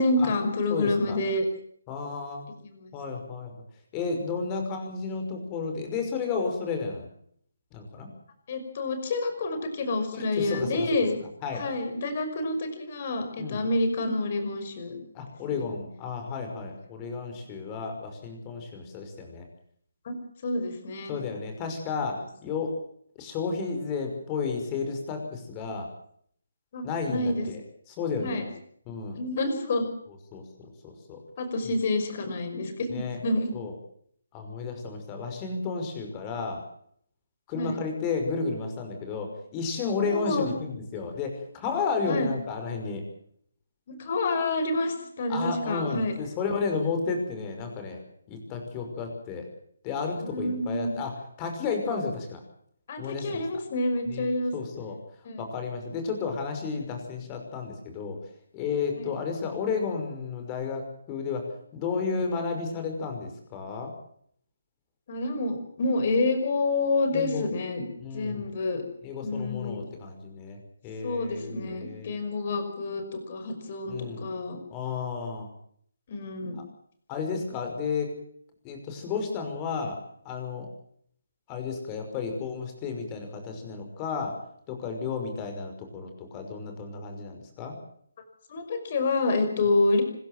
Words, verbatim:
年あ、間プログラそうですか。ムであ行きまあ、はいした。はいはい。え、どんな感じのところで、で、それがオーストラリアなのなのかな？えっと、中学校の時がオーストラリアそうかそうかそうかそうで、か。はい。はい、大学の時が、えっと、アうん。メリカのオレゴン州あ、オレゴン。あ、はいはい。オレゴン州はワシントン州の下でしたよね。あ、そうですね。そうだよね。確か、よ、消費税っぽいセールスタックスがあ、ないんないです。だっけ？そうだよね。はい。うん。そう。そうそうそうそうそあとう。うん。自然しかないんですけど。ね、はい。そう。あ、思い出した思い出した。ワシントン州から車はい。借りてぐるぐる回したんだけど、一瞬オレゴン州に行くおー、んですよ。で、川あるよね、はい。なんかあの辺に。川ありましたね、あ、確か。うん。はい。で、それをね、登ってってね、なんかね、行った記憶があって、で、歩くうとこいっぱいあって、ん。あ、滝がいっぱいあるんですよ、確か。あ、思い出し滝あました。りますね。めっちゃあね、ります。そうそう。はい。わかりました。で、ちょっと話脱線しちゃったんですけど、えっと、あはい。れですか、オレゴンの大学ではどういう学びされたんですか？あ、でも、もう英語です英語。ね。うん。全部。英語うそのものっん。て感じね。そうですね。え言語学とか発ー、音とうん。か、あうあ。あ、ん。あれですか。で、えっと、過ごしたのは、あの、あれですか、やっぱりホームステイみたいな形なのか、どっか寮みたいなところとか、どんな、どんな感じなんですか？その時は、えっと、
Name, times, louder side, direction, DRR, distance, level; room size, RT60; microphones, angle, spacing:
voice 1, 0.0-1.5 2.6-2.9 8.5-11.1 11.5-15.0 15.5-15.6 20.0-20.2 20.4-21.1 26.7-27.5 28.2-28.4 29.2-29.9 31.4-33.5 37.5-37.8 40.0-40.5 42.1-42.3 43.9-46.2 50.3-51.0 52.9-54.5 55.2-55.4 58.9-59.1 65.1-67.9 68.1-68.8 69.2-69.9 71.0-74.6 76.1-76.6 88.5-90.0, left 2 dB, 40° left, 7 dB, 5.7 m, -28 dB
voice 2, 0.7-1.2 1.9-2.5 2.9-3.5 3.9-7.1 7.7-8.1 10.1-10.9 11.4-11.6 13.4-13.6 15.1-19.5 21.1-22.7 23.2-25.9 26.8-27.6 27.9-28.4 28.9-29.2 30.3-30.4 30.8-31.2 31.6-31.8 32.9-33.2 33.5-33.7 34.3-36.6 37.5-43.0 45.3-48.0 48.3-49.5 49.8-52.4 53.0-53.4 54.1-54.3 54.5-55.0 55.4-58.2 58.5-63.9 67.1-67.5 68.0-68.4 69.0-72.1 73.9-74.3 74.7-75.5 76.5-76.6 77.1-78.1 78.6-80.0 80.2-80.7 81.5-84.4 84.7-87.8, left 5 dB, 20° left, 4 dB, 5.7 m, -32 dB
25.5 x 15.0 x 7.6 m, 0.64 s
figure-of-eight pair, 145°, 0 cm